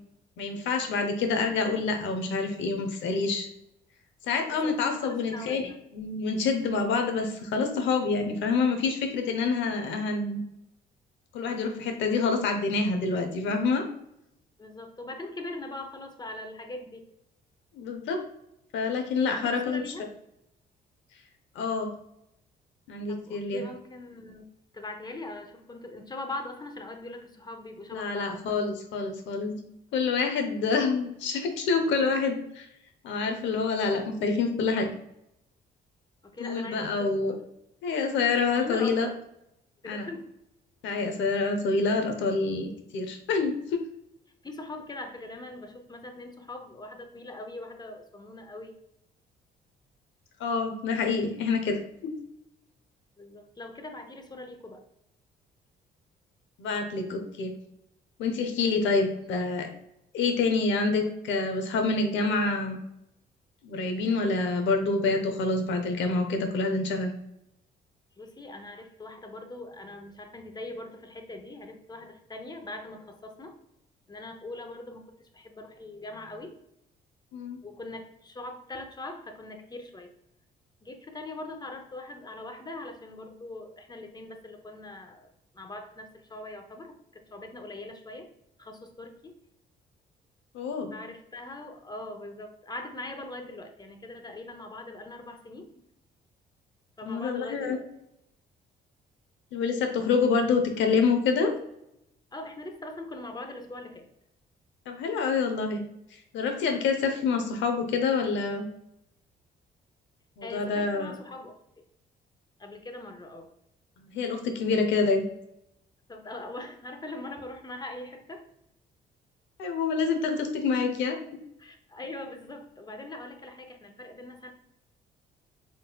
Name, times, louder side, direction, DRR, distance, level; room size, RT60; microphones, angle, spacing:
voice 1, 0.4-3.5 4.2-10.4 11.3-13.8 17.7-18.2 18.7-19.8 21.5-21.9 22.9-23.6 27.9-29.6 29.9-32.7 33.0-34.9 36.4-37.3 37.8-39.1 39.9-40.1 40.8-43.8 50.4-52.1 56.6-57.5 58.2-59.7 60.1-62.8 63.6-67.1 77.3-77.6 90.5-90.9 97.0-97.8 99.5-101.5 104.9-105.8 106.3-108.7 110.4-111.1 114.0-115.2 119.6-121.2, left 4 dB, 80° left, 5 dB, 0.8 m, -27 dB
voice 2, 4.5-5.8 14.6-17.1 19.3-20.1 23.1-24.5 24.7-28.4 31.9-32.2 36.2-37.4 38.6-39.2 39.8-40.3 44.4-48.7 53.2-54.9 68.2-73.6 74.1-76.5 77.6-80.1 80.8-88.3 88.6-89.3 90.9-95.7 97.0-97.8 102.3-104.1 110.4-111.6 112.6-113.5 116.1-118.5 121.6-124.5, left 2 dB, 20° left, 5 dB, 0.7 m, -41 dB
3.8 x 3.8 x 2.3 m, 0.80 s
supercardioid pair, 70°, 19 cm